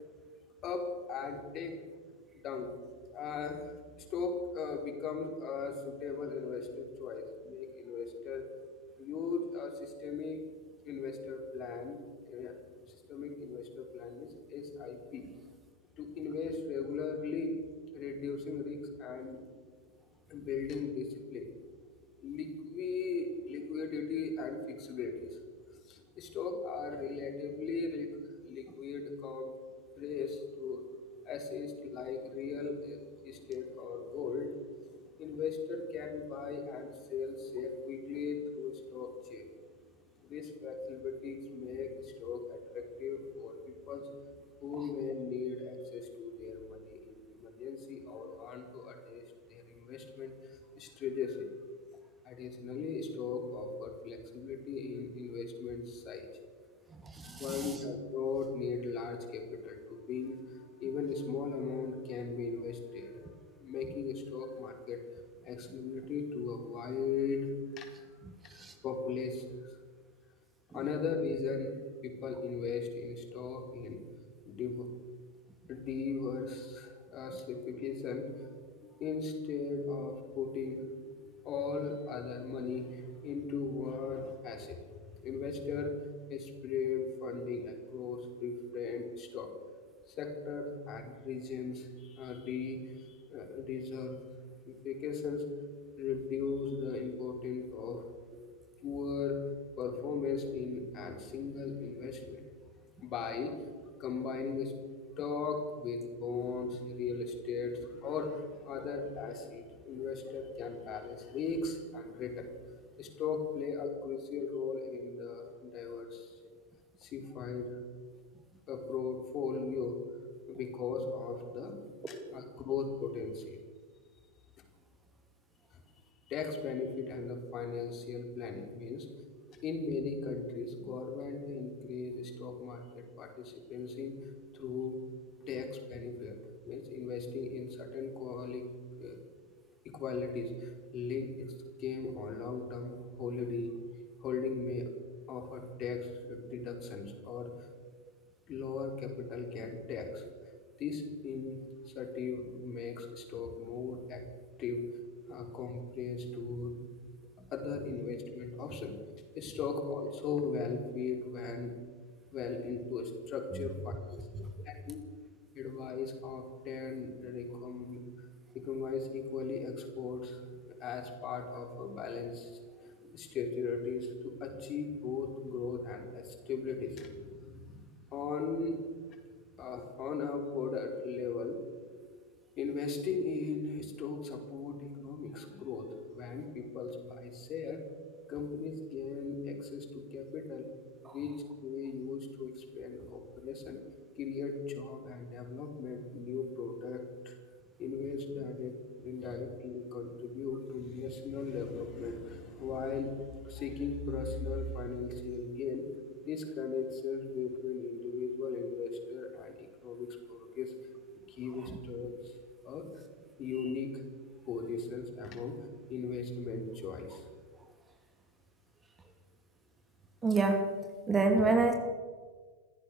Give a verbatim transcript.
up and take down. Uh, stock uh, becomes a suitable investor choice. Make investor use a systemic investor plan. uh, Systemic investor plan means S I P to invest regularly, reducing risks and building discipline. Liqui- liquidity and flexibilities. Stocks are relatively li- liquid compared to assets like real estate or gold. Investor can buy and sell shares quickly through stock chain. These flexibilities make stock attractive for people who may need access to their money in emergency or want to adjust their investment strategy. Additionally, stock offer flexibility in investment size. One does not need large capital to build, even a small amount can be invested, making a stock market accessibility to a wide population. Another reason people invest in stock in div- diversification instead of putting all other money into one asset. Investor spread funding across different stock sectors and regions. Uh, the uh, diversifications reduce the importance of poor performance in a single investment. By combining stock with bonds, real estate, or other assets, investor can balance risks and return. Stock play a crucial role in the diversified uh, portfolio because of the uh, growth potential, tax benefit and the financial planning means in many countries government increase stock market participation through tax benefit means investing in certain quali- uh, equalities linked scheme or long-term holiday holding may offer tax deductions or lower capital gain tax. This incentive makes stock more active uh, compared to other investment options. Stock also well fit when well into structured finance. And advice often recommend, recognize equally exports as part of a balanced strategies to achieve both growth and stability. On, uh, on a broader level, investing in stocks support economics growth. When people buy share, companies gain access to capital, which they use to expand operation, create job and development new product. Invest direct, indirectly contribute to national development while seeking personal financial gain. These connections between individual investor and economics progress give stocks a unique positions among investment choice. Yeah. Then when I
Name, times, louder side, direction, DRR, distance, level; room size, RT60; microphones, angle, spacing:
voice 1, 0.6-1.7 2.4-2.7 3.1-8.4 9.0-10.4 10.8-12.0 12.2-12.5 12.9-15.3 16.0-17.5 17.9-19.4 20.3-21.5 22.2-25.4 25.7-28.1 28.4-29.6 29.9-30.8 31.2-34.5 35.2-39.4 40.2-44.1 44.6-49.2 49.5-51.5 52.2-56.3 57.4-65.0 65.4-67.5 67.8-68.6 68.8-69.7 70.7-71.8 72.0-74.0 74.4-74.9 75.7-84.8 85.2-86.0 86.3-89.5 90.1-94.2 94.7-95.4 96.0-98.0 98.8-99.4 99.8-102.4 103.0-103.7 104.0-104.7 105.2-112.5 112.8-116.4 117.0-117.8 118.7-120.0 120.5-123.6 125.7-125.8 126.3-129.1 129.6-134.1 134.5-135.0 135.5-136.4 136.6-138.7 139.0-139.2 139.8-141.5 141.8-143.7 144.2-144.9 145.3-147.7 148.5-150.2 150.8-151.6 151.8-154.2 154.6-154.8 155.3-156.9 157.5-158.9 159.3-161.7 162.3-163.9 164.6-165.0 165.5-168.0 168.5-172.9 173.1-178.8 179.6-181.6 182.6-187.8 188.3-190.7 191.0-191.3 191.6-193.8 194.2-197.4 197.8-205.8 206.2-210.7 211.3-212.4 212.6-212.9 213.4-214.0 214.5-215.6 215.9-217.3, left 5 dB, 35° left, 3 dB, 4.6 m, -38 dB
voice 2, 57.0-57.8 68.5-68.7 70.7-70.8 106.3-106.5 120.3-120.5 122.3-122.4 129.5-129.6 155.3-155.4 164.3-164.5 191.0-191.2 211.6-211.8 220.2-220.8 221.1-221.7, right 3 dB, 15° right, 6 dB, 2.3 m, -30 dB
27.0 x 15.5 x 6.8 m, 1.5 s
figure-of-eight pair, 90°, 0 cm